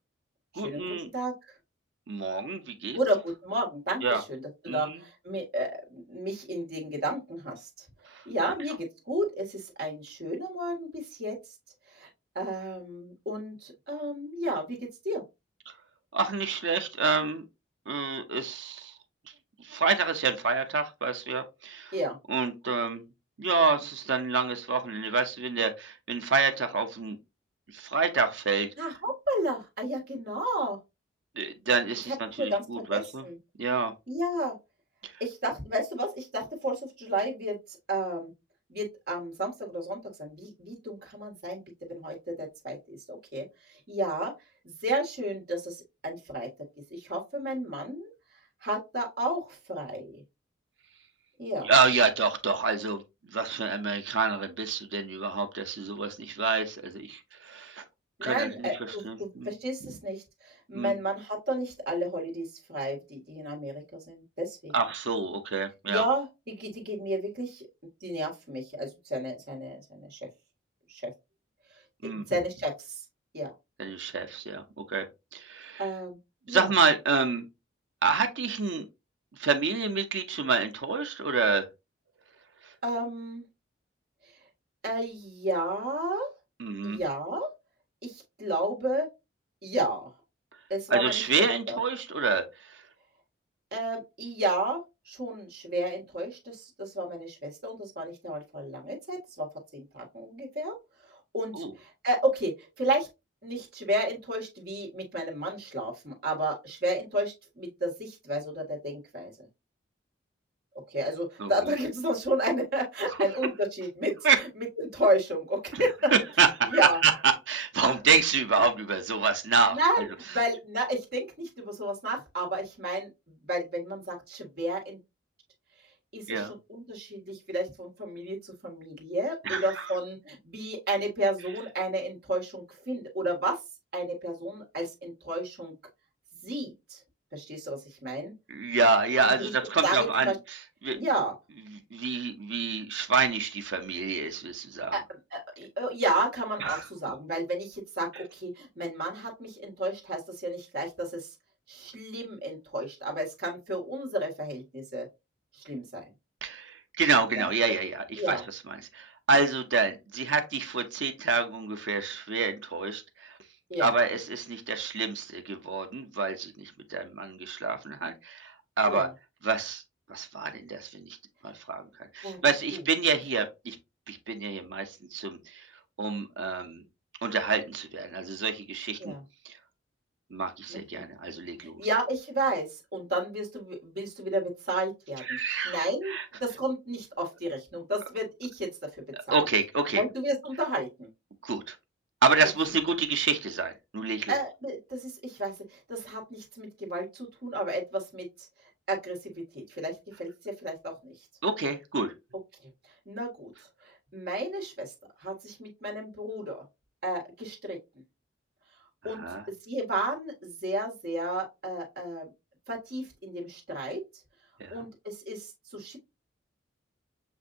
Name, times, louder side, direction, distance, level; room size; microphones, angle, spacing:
voice 1, 0.5-1.1 2.1-3.0 4.0-4.2 4.7-5.0 8.1-8.2 16.1-17.4 17.9-18.9 19.6-22.0 22.3-23.0 23.4-27.2 27.7-28.7 31.4-33.2 33.6-33.9 35.0-35.1 51.6-57.8 58.2-58.7 59.0-59.5 59.8-60.0 60.7-60.9 64.7-66.0 72.0-72.2 73.8-75.1 75.3-75.9 76.5-77.5 78.0-78.9 79.3-81.6 82.6-82.7 86.6-87.0 90.9-92.8 101.5-101.7 111.4-111.5 114.2-114.4 115.7-115.8 116.4-119.8 126.3-126.5 129.4-129.9 138.5-141.0 141.9-144.9 146.6-146.8 156.4-163.4 163.8-169.1 169.4-169.8 170.1-171.2 171.4-173.8 174.1-175.7 176.0-176.8 177.2-179.1 179.4-179.5 180.3-181.8 185.2-186.2 189.1-190.0 191.4-191.8 192.2-194.4 201.4-202.1 209.0-209.4 214.6-214.8, right 4 dB, 80° right, 0.8 m, -28 dB
voice 2, 2.9-7.7 8.2-11.3 11.9-12.1 12.3-14.8 15.0-15.2 21.9-22.2 28.8-30.8 32.1-32.6 32.9-33.4 34.1-34.5 35.2-37.6 37.9-38.3 38.7-43.4 43.9-44.3 44.6-45.8 46.0-46.5 46.9-48.1 48.6-50.2 51.4-51.7 58.2-64.7 65.9-67.7 68.0-70.2 70.9-71.0 72.1-73.0 73.3-73.5 75.8-76.2 76.5-76.7 82.8-83.4 84.8-86.3 86.8-87.5 88.0-89.1 89.6-90.1 90.7-91.2 91.7-91.8 93.7-94.8 95.0-99.5 99.7-100.7 101.1-102.5 102.8-103.1 103.4-109.5 110.9-114.2 114.6-115.9 116.7-117.0 119.7-120.0 120.3-123.1 123.5-125.0 126.1-133.6 133.9-135.7 136.4-137.0 137.3-138.3 139.4-139.5 139.8-140.3 140.9-141.3 144.9-145.0 145.3-151.2 151.7-155.1 155.5-156.0 157.3-157.5 158.2-158.4 163.7-163.9 168.8-169.1 172.2-172.4 172.7-172.8 179.0-179.2 180.7-181.0 181.6-182.7 182.9-185.4 185.6-186.1 186.4-189.4 189.9-191.1 194.3-198.3 198.9-201.1 203.0-203.5 204.1-204.9 205.2-206.6 207.0-207.8 209.0-209.2 209.7-212.2 212.7-214.0 214.7-216.0, right 1 dB, 55° right, 1.6 m, -32 dB
7.2 x 2.7 x 2.6 m
head